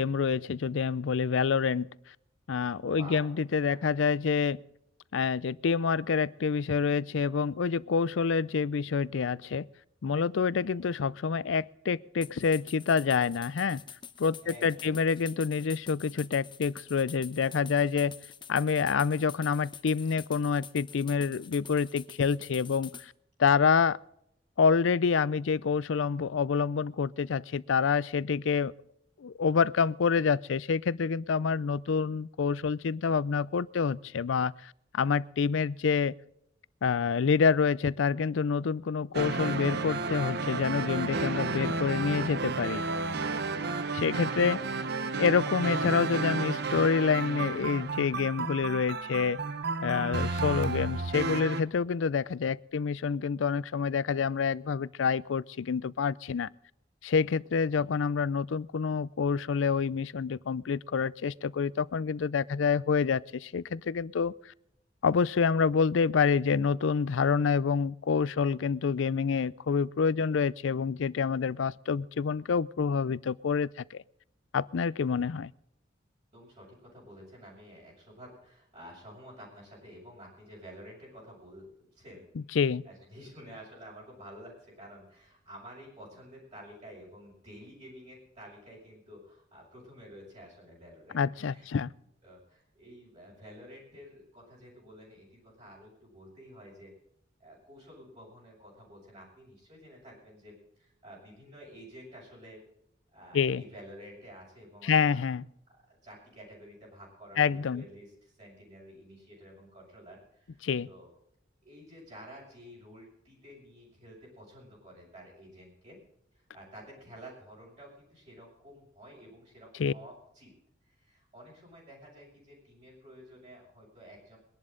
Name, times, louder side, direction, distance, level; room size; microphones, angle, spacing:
voice 1, 0.0-1.9 2.5-4.6 5.1-9.7 10.0-13.8 14.2-18.1 18.5-23.1 23.4-24.0 24.6-28.7 29.2-36.1 36.8-42.8 43.9-44.6 45.1-49.4 49.8-56.5 57.0-64.5 65.0-74.0 74.5-75.5 82.4-82.8 91.1-91.9 103.3-103.6 104.8-105.4 107.4-107.8 110.6-110.9 119.8-119.9, left 6 dB, 85° left, 0.4 m, -27 dB
voice 2, 2.9-3.3 3.7-3.9 10.5-11.0 14.4-15.0 44.3-44.7 57.7-58.1 76.3-82.2 82.8-91.2 91.5-91.7 92.2-96.9 97.4-102.6 103.1-105.3 105.7-111.1 111.6-116.0 116.5-120.5 121.0-124.4, equal, 35° right, 6.3 m, -50 dB
sound 1, 12.2-23.1, left 7 dB, 25° left, 0.8 m, -47 dB
sound 2, 39.1-51.6, right 3 dB, 60° right, 0.7 m, -32 dB
22.5 x 11.0 x 3.8 m
head